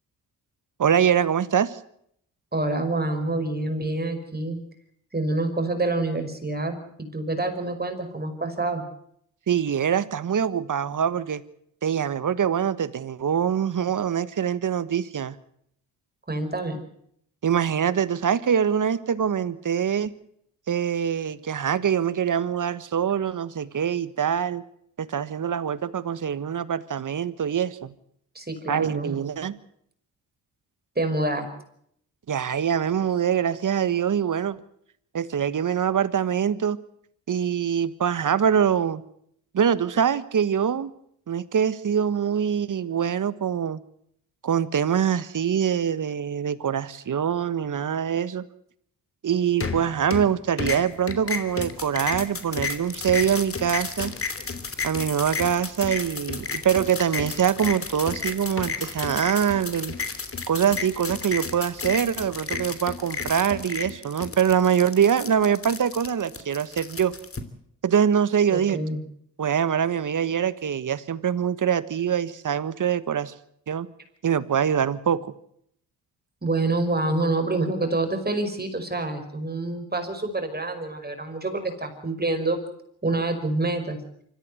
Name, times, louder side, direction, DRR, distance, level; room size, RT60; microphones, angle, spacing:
voice 1, 0.8-1.8 9.5-11.4 11.8-15.3 17.4-20.1 20.7-24.6 25.0-27.9 28.7-29.5 32.3-34.6 35.1-36.8 37.3-39.0 39.5-40.9 41.3-43.8 44.4-48.4 49.2-54.1 54.8-59.9 60.5-67.1 67.8-68.8 69.4-73.3 73.7-73.9 74.2-75.3, right 8 dB, 45° right, 16 dB, 1.5 m, -24 dB
voice 2, 2.5-4.6 5.1-8.8 16.3-16.8 28.4-29.1 31.0-31.5 68.5-69.0 76.4-82.6 83.0-84.0, right 2 dB, 20° right, 6 dB, 5.5 m, -27 dB
sound 1, 49.6-50.3 50.6-67.4, left 4 dB, 30° left, 3.0 m, -32 dB
25.5 x 14.5 x 7.9 m, 0.70 s
hypercardioid pair, 50°, 42 cm